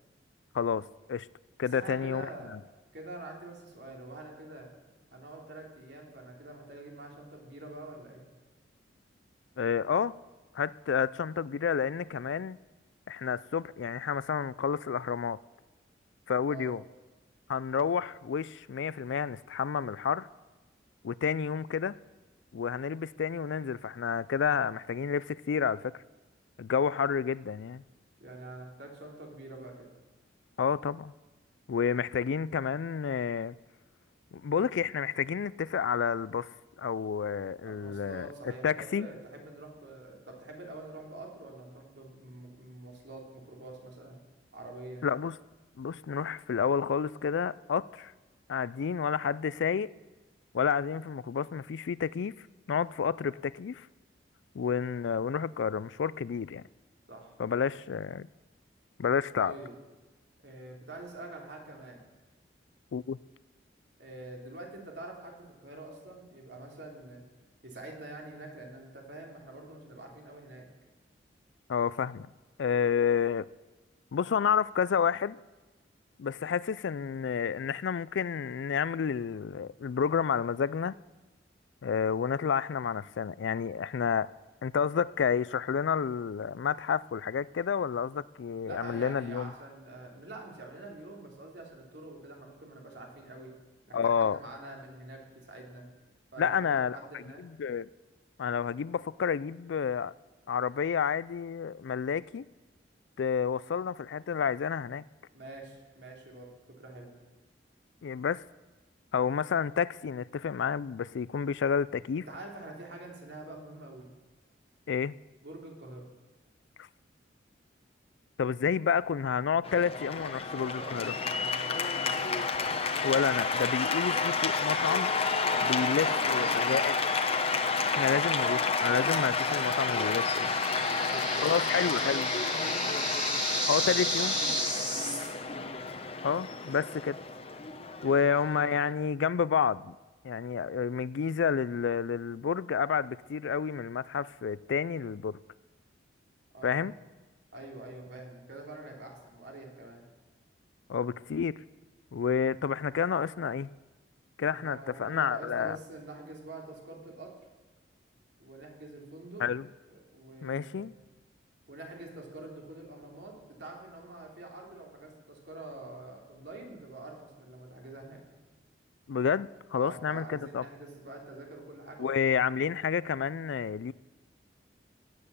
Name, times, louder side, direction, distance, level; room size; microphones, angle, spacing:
voice 1, 0.5-1.3 1.6-2.3 9.6-10.1 10.5-12.6 13.1-15.4 16.3-16.8 17.5-20.3 21.0-21.9 22.5-25.9 26.6-27.8 30.6-31.1 31.7-33.5 34.3-36.5 36.8-38.3 38.6-39.1 45.0-45.4 45.8-48.1 48.5-49.9 50.5-52.3 52.7-53.9 54.5-56.6 57.4-58.3 59.0-59.5 62.9-63.2 71.7-72.3 72.6-73.5 74.1-75.4 76.2-80.9 81.8-84.3 84.6-89.5 93.9-94.4 96.4-97.9 98.4-100.1 100.5-102.4 103.2-105.0 108.0-108.4 109.1-112.3 114.9-115.1 118.4-121.1 123.0-125.1 125.6-126.9 127.8-130.5 131.4-132.3 133.7-134.3 136.2-137.2 138.0-140.0 140.2-145.4 146.6-146.9 150.9-151.6 152.1-153.7 154.4-155.8 159.4-159.7 160.4-160.9 169.1-170.6 172.0-173.9, left 7 dB, 80° left, 0.4 m, -30 dB
voice 2, 1.7-2.5 2.9-4.7 5.1-8.3 16.5-16.7 28.2-29.9 37.6-44.2 44.5-45.0 57.1-57.3 59.4-59.7 60.4-62.0 64.0-67.2 67.6-70.7 88.7-93.5 93.9-95.9 96.3-97.4 105.3-107.1 112.3-114.1 115.4-116.1 120.4-122.4 125.6-126.9 130.4-133.1 134.2-135.6 138.0-138.2 146.5-146.8 147.5-150.1 154.5-157.3 158.4-159.5 159.9-160.9 161.7-168.2 169.8-172.4 172.7-172.8, right 2 dB, 65° right, 3.1 m, -45 dB
Cheering / Applause, 119.6-138.9, left 4 dB, 30° left, 0.9 m, -30 dB
sound 1, 129.4-135.3, equal, 5° right, 2.4 m, -33 dB
16.5 x 9.8 x 7.0 m
head